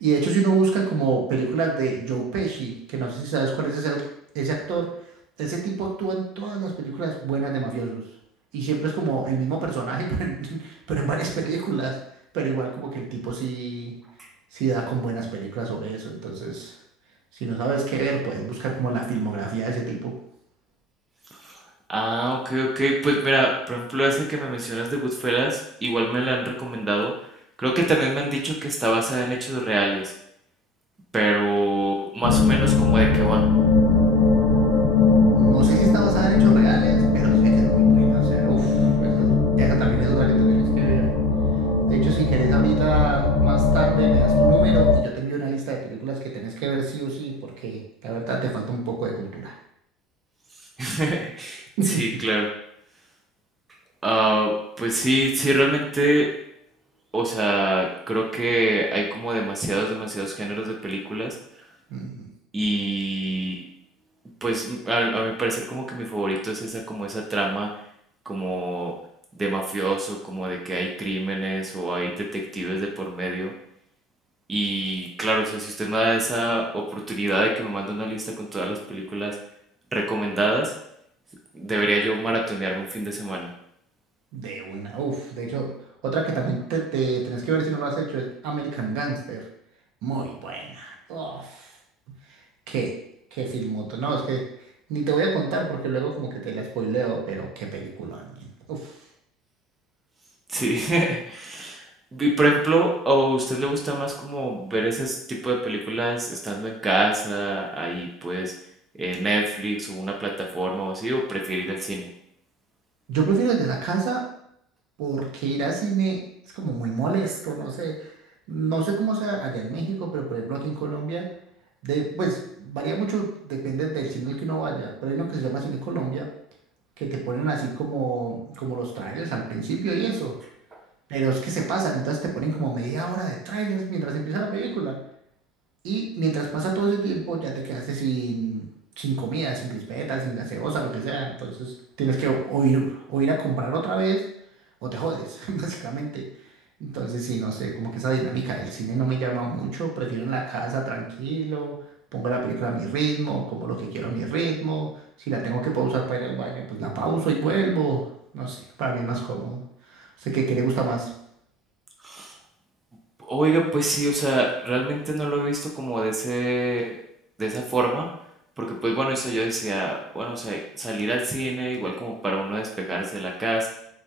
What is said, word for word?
Y de hecho, si uno busca como películas de Joe Pesci, que no sé si sabes cuál es ese, ese actor, ese tipo actúa en todas las películas buenas de mafiosos. Y siempre es como el mismo personaje, pero en, pero en varias películas. Pero igual como que el tipo sí, sí da con buenas películas sobre eso. Entonces, si no sabes qué ver, puedes buscar como la filmografía de ese tipo. Ah, ok, ok. Pues mira, por ejemplo, ese que me mencionas de Goodfellas, igual me la han recomendado. Creo que también me han dicho que está basada en hechos reales, pero más o menos como de qué va. No sé si está basada en hechos reales, pero sé que es muy buena. O sea, uff, esa también es otra que tú tienes que ver. De hecho, si querés ahorita más tarde me das tu número y yo te envío una lista de películas que tenés que ver sí o sí, porque la verdad te falta un poco de cultura. Sí, claro. Ah, pues sí, sí, realmente, o sea, creo que hay como demasiados, demasiados géneros de películas Mm. y pues a, a mi parecer como que mi favorito es esa, como esa trama como de mafioso, como de que hay crímenes o hay detectives de por medio. Y claro, o sea, si usted me da esa oportunidad de que me mande una lista con todas las películas recomendadas, debería yo maratonearme un fin de semana. De una, uff. De hecho, otra que también te, te- tenés que ver si no lo has hecho es American Gangster. Muy buena. Uf. Qué, qué filmoto. No, es que ni te voy a contar porque luego como que te la spoileo, pero qué película. Uf. Sí. Y, por ejemplo, ¿a usted le gusta más como ver ese tipo de películas estando en casa, ahí pues en Netflix o una plataforma o así, o prefiere ir al cine? Yo prefiero el de la casa porque ir al cine es como muy molesto, no sé. No sé cómo sea allá en México, pero por ejemplo aquí en Colombia, de, pues varía mucho, depende del cine al que uno vaya. Pero hay uno que se llama Cine Colombia, que te ponen así como, como los trailers al principio y eso. Pero es que se pasan, entonces te ponen como media hora de trailers mientras empieza la película. Y mientras pasa todo ese tiempo ya te quedaste sin, sin comida, sin crispetas, sin gaseosa, lo que sea. Entonces tienes que o ir, o ir a comprar otra vez o te jodes, básicamente. Entonces sí, no sé, como que esa dinámica del cine no me llama mucho. Prefiero en la casa tranquilo, pongo la película a mi ritmo, como lo que quiero a mi ritmo. Si la tengo que pausar para ir al baño, pues la pauso y vuelvo. No sé, para mí es más cómodo. Sé que, ¿qué le gusta más? Oiga, pues sí, o sea, realmente no lo he visto como de ese, de esa forma, porque pues bueno, eso yo decía, bueno, o sea, salir al cine, igual como para uno despejarse de la casa,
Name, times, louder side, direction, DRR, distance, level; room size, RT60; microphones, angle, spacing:
voice 1, 0.0-4.1 4.3-4.9 5.4-8.1 8.5-12.0 12.3-14.0 14.5-16.7 17.4-20.2 35.3-41.1 41.9-49.6 51.8-52.2 61.9-62.3 84.3-89.4 90.0-91.7 92.3-92.4 92.7-93.0 93.3-99.0 113.1-114.3 115.0-116.2 116.5-118.2 118.5-121.3 121.8-126.3 127.0-130.4 131.1-135.0 135.8-138.7 139.0-144.3 144.8-146.3 146.8-151.8 152.1-158.1 158.3-161.1, right 4 dB, 65° right, 1 dB, 0.5 m, -27 dB
voice 2, 21.9-27.2 27.6-30.1 31.1-33.4 50.8-52.5 54.0-56.4 57.1-61.4 62.5-63.7 64.4-67.8 68.3-69.0 69.4-73.5 74.5-79.4 79.9-80.7 81.5-83.5 100.5-108.5 109.0-112.1 162.0-162.3 163.2-167.0 167.4-168.1 168.6-173.7, right 1 dB, 15° right, 0 dB, 0.3 m, -25 dB
sound 1, 32.2-45.0, left 3 dB, 65° left, 0.7 m, -19 dB
2.2 x 2.2 x 2.6 m, 0.72 s
cardioid pair, 155°, 0 cm